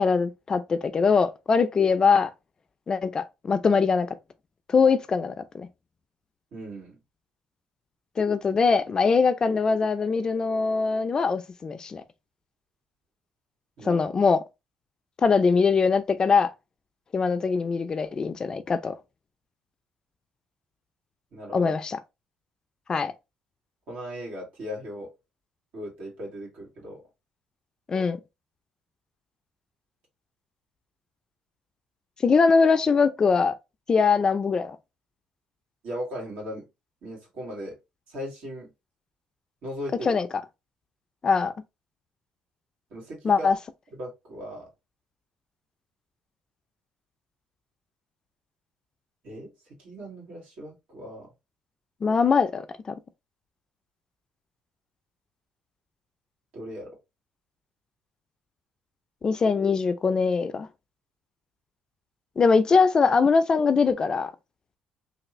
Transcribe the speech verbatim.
ラ立ってたけど、悪く言えば、なんかまとまりがなかった。統一感がなかったね。うん。ということで、まあ、映画館でわざわざ見るのはおすすめしない。その、もう、ただで見れるようになってから、暇の時に見るぐらいでいいんじゃないかと思いました。はい。この映画、ティア表、うーっていっぱい出てくるけど、うん。赤眼のフラッシュバックはティア何本ぐらいなの？いや、わからへん。まだみんなそこまで最新覗いてる。去年か。ああ。でも赤眼のフラッシュバックは、え赤眼のフラッシュバックは、まあまあじゃない多分。どれやろ？にせんにじゅうごねん映画。でも一応その安室さんが出るから、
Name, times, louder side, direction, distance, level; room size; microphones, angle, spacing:
voice 1, 0.0-2.3 2.9-4.1 4.7-5.7 8.2-12.0 13.9-14.4 15.2-16.5 17.1-18.9 21.5-22.0 22.9-23.1 27.9-28.2 32.2-33.5 33.9-34.8 40.1-40.3 41.2-41.5 43.2-43.6 52.0-52.9 59.2-60.7 62.4-64.3, left 5 dB, 30° left, 0.4 m, -22 dB
voice 2, 6.5-7.0 13.8-14.0 21.3-21.7 23.9-25.1 25.7-27.0 35.8-36.6 37.0-37.8 38.1-38.7 39.6-40.1 42.9-43.5 44.0-44.7 49.2-49.5 49.8-51.3 56.5-56.9, equal, 70° right, 2.0 m, -37 dB
3.3 x 2.4 x 3.0 m
cardioid pair, 105°, 2 cm